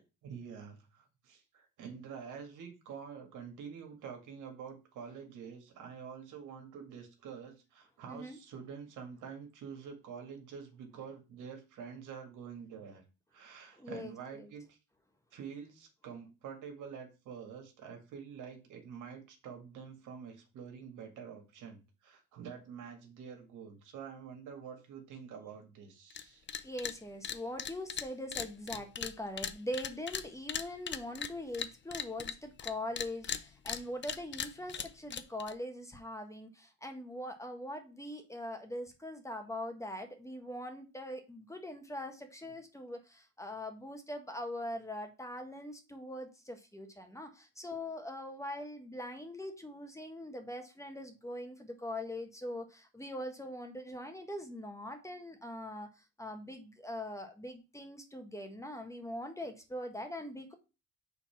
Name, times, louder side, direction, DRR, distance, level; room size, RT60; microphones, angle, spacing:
voice 1, 0.2-13.0 13.3-14.8 15.3-26.4 28.7-28.8, right 7 dB, 85° right, 3 dB, 2.0 m, -47 dB
voice 2, 8.1-8.4 13.8-14.5 26.6-60.5, left 1 dB, 10° left, 5 dB, 1.6 m, -42 dB
sound 1, 26.1-26.2 26.5-26.9 27.2-32.7 33.0-35.5, left 7 dB, 40° left, 0.6 m, -38 dB
7.1 x 4.1 x 5.8 m, 0.31 s
cardioid pair, 90°, 30 cm